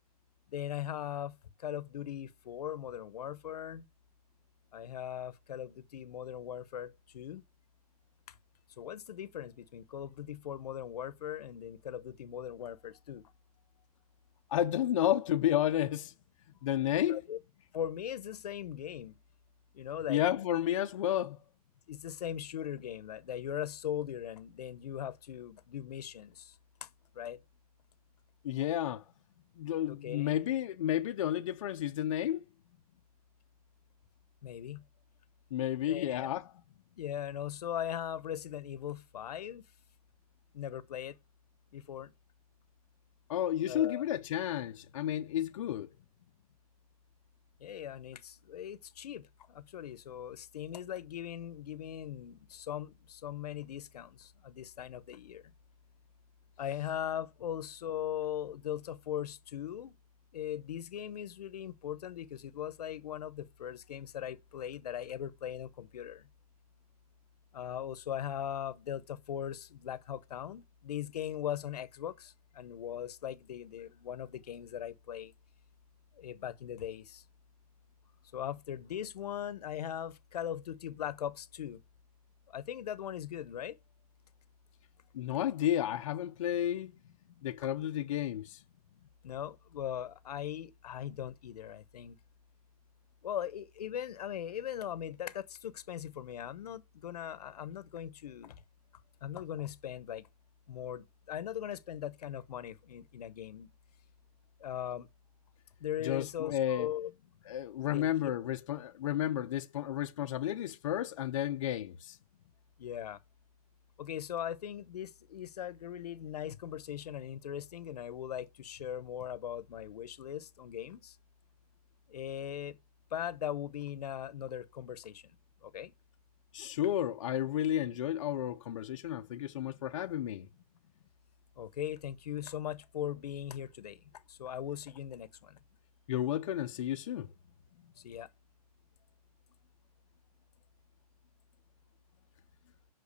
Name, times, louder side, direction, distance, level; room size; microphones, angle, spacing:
voice 1, 0.5-1.3 1.6-3.8 4.7-7.4 8.8-13.2 17.1-17.4 17.7-19.1 19.8-20.2 21.9-26.3 27.2-27.4 29.9-30.3 34.4-34.8 35.9-36.3 37.0-39.6 40.5-41.1 41.7-42.1 43.7-44.1 47.6-49.2 49.5-55.4 56.6-59.9 60.3-66.2 67.5-75.3 76.2-77.2 78.3-81.8 82.5-83.7 89.2-92.2 93.2-98.5 99.2-100.2 100.7-103.7 104.6-105.1 105.8-107.1 107.8-108.1 112.8-113.2 114.0-121.1 122.1-122.7 123.1-125.1 125.7-125.9 131.6-134.0 134.4-135.6 138.0-138.3, left 10 dB, 85° left, 1.0 m, -39 dB
voice 2, 14.5-16.1 16.6-17.2 20.1-21.4 28.4-29.0 29.6-32.4 35.5-36.5 43.3-45.9 85.1-86.9 87.4-88.6 106.0-106.9 107.5-112.2 126.5-130.5 136.1-137.3, left 11 dB, 55° left, 0.7 m, -32 dB
6.0 x 5.3 x 6.6 m
hypercardioid pair, 175°, 20 cm